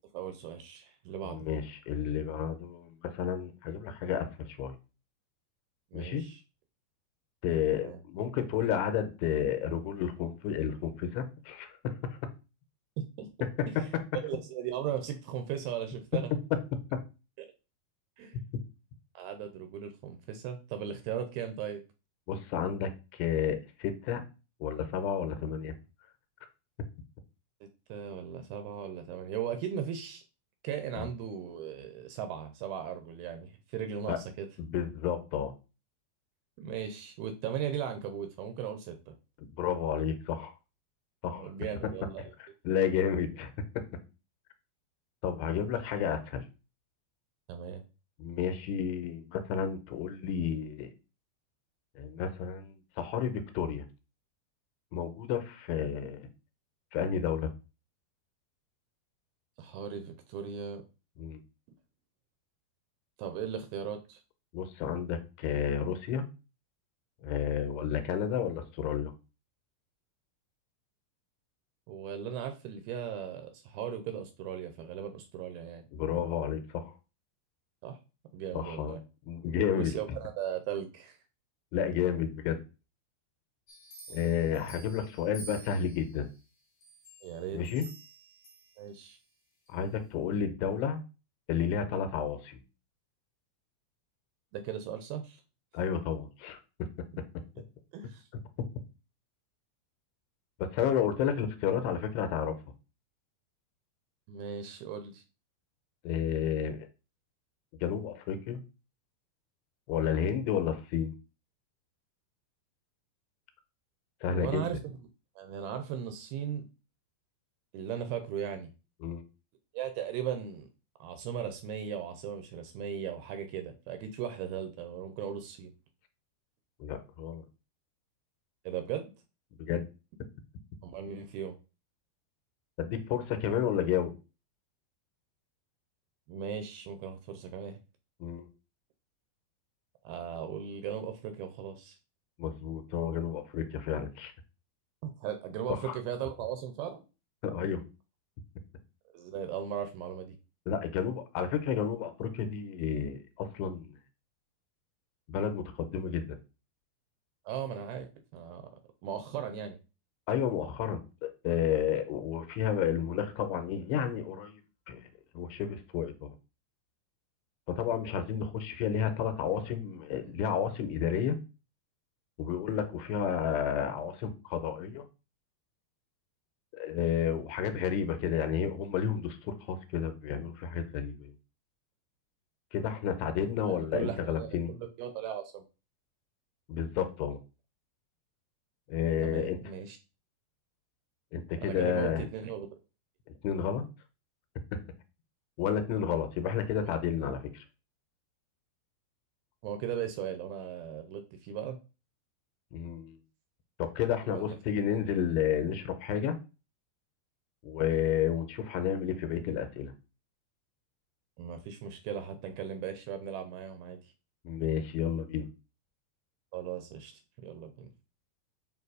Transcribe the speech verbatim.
أول سؤال اللي بعده. ماشي، اللي بعده مثلا هجيب لك حاجة أسهل شوية. ماشي. ماشي. ت- تمام. ممكن تقول لي عدد آه، رجول الخنف... الخنفسة؟ إيه الأسئلة دي؟ عمري ما مسكت خنفسة ولا شفتها. عدد رجول الخنفسة؟ طب الاختيارات كام طيب؟ بص، عندك آه، ستة ولا سبعة ولا ثمانية؟ ستة ولا سبعة ولا ثمانية؟ هو أكيد مفيش كائن اه. عنده آه، سبعة سبعة أرجل، يعني في رجل ف- ناقصة كده. بالظبط اه. ماشي، والتمانية دي العنكبوت، فممكن أقول ستة. برافو عليك، صح. صح. جامد والله. لا، جامد. طب هجيب لك حاجة أسهل. تمام. ماشي. مثلا تقول لي مثلا صحاري فيكتوريا موجودة في في أنهي دولة؟ صحاري فيكتوريا. مم. طب إيه الاختيارات؟ بص، عندك آه، روسيا آه، ولا كندا ولا استراليا؟ هو اللي أنا عارف اللي فيها صحاري وكده أستراليا، فغالبا أستراليا يعني. برافو عليك، صح. صح؟ جامد صح آه. والله. جامد. روسيا وكندا تلج. لا، جامد بجد. آه، هجيب لك سؤال بقى سهل جدا. يا ريت. ماشي. ماشي. عايزك تقول لي الدولة اللي ليها ثلاث عواصم. ده كده سؤال سهل. ايوه طبعا. بس انا لو قلت لك الاختيارات على فكرة هتعرفها. ماشي قول لي. آه، جنوب افريقيا ولا الهند ولا الصين؟ سهلة وانا جدا. عارف إن- يعني انا عارف ان الصين، اللي انا فاكره يعني، مم. ليها تقريبا عاصمة رسمية وعاصمة مش رسمية وحاجة كده، فأكيد في واحدة ثالثة ممكن أقول الصين. لا غلط. إيه ده بجد؟ بجد. أمال مين فيهم؟ اديك فرصة كمان ولا جاوب؟ ماشي، ممكن آخد فرصة كمان. مم. أقول جنوب أفريقيا وخلاص. مظبوط، هو جنوب افريقيا فعلا. هل جنوب أفريقيا صح. فيها ثلاث عواصم فعلا؟ ايوه. إزاي؟ أول مرة أعرف المعلومة دي. لا، جنوب على فكرة جنوب افريقيا دي اصلا بلد متقدمة جدا. أه ما أنا عارف، أنا مؤخرا يعني. ايوه مؤخرا. آه وفيها بقى المناخ طبعا ايه يعني قريب. هو شبه استوائي طبعا. فطبعا مش عايزين نخش فيها، ليها ثلاث عواصم، آه، ليها عواصم اداريه وبيقول لك وفيها آه، عواصم قضائيه. آه وحاجات غريبه كده يعني، هي- هم ليهم دستور خاص كده بيعملوا فيه حاجات غريبه يعني. كده احنا تعادلنا يعني ولا كل انت حاجة، غلبتني؟ كل رياضة ليها عاصمة. بالظبط اه. آه، تمام انت ماشي. انت أنا كده كده. جاوبت اتنين نقطة. اتنين غلط ولا اتنين غلط، يبقى احنا كده تعادلنا على فكره. ما هو كده باقي سؤال، لو أنا غلطت فيه بقى مم. طب كده احنا يبقى بص اتنين. تيجي ننزل آه، نشرب حاجه و- ونشوف هنعمل ايه في بقية الأسئلة. ما فيش مشكلة، حتى نكلم باقي الشباب نلعب معاهم عادي. ماشي، يلا بينا. خلاص قشطة، يلا بينا.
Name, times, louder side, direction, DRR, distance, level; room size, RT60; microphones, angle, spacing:
voice 1, 0.1-1.5 5.9-6.4 7.8-8.0 13.0-13.3 13.8-13.9 14.2-16.3 17.4-17.5 18.2-18.4 19.2-21.8 27.6-30.2 30.6-34.5 36.6-39.2 41.3-42.3 47.5-47.8 59.6-60.8 63.2-64.2 71.9-75.8 77.8-78.0 78.3-79.0 79.7-81.2 87.2-87.6 88.8-89.2 94.5-95.4 97.9-98.2 104.3-105.2 114.3-115.0 115.4-116.7 117.7-118.7 119.7-120.7 121.0-125.7 128.7-129.1 130.8-131.6 136.3-137.8 140.0-142.0 145.0-147.0 149.1-150.4 157.5-159.8 169.4-169.6 170.2-170.3 183.7-185.6 189.2-190.0 191.6-192.8 196.8-196.9 199.6-201.8 204.2-204.5 211.4-214.0 216.5-217.9, right 9 dB, 80° right, 7 dB, 2.3 m, -37 dB
voice 2, 1.2-4.8 5.9-6.2 7.4-12.2 13.6-13.7 16.9-17.0 22.3-24.2 24.6-25.7 31.0-31.1 34.1-34.2 34.6-35.5 39.4-40.5 41.2-41.5 42.6-43.5 45.2-46.4 48.2-50.9 52.0-53.9 54.9-56.3 56.9-57.5 61.2-61.4 64.5-66.3 67.2-69.1 75.9-76.9 78.5-79.0 79.3-79.9 81.7-82.6 84.1-86.3 87.5-87.9 89.7-91.0 91.5-92.6 95.7-96.6 100.6-102.6 106.0-106.9 107.8-108.6 109.9-111.1 114.2-114.7 119.0-119.2 126.8-127.4 129.6-129.9 132.8-134.1 138.2-138.5 142.4-144.3 145.8-146.0 147.4-147.8 150.7-153.9 155.3-156.4 160.3-164.6 164.9-165.0 165.3-166.3 167.7-171.4 172.4-175.0 176.7-181.3 182.7-184.7 186.7-187.4 188.9-189.6 191.3-192.2 193.4-193.8 195.6-197.6 202.7-203.2 203.8-206.4 207.6-209.9 214.4-215.5, left 8 dB, 85° left, 9 dB, 2.8 m, -31 dB
sound 1, 83.7-86.2 86.8-89.2 89.7-89.8, right 2 dB, 65° left, 1.1 m, -50 dB
7.7 x 2.6 x 4.7 m, 0.31 s
omnidirectional pair, 4.9 m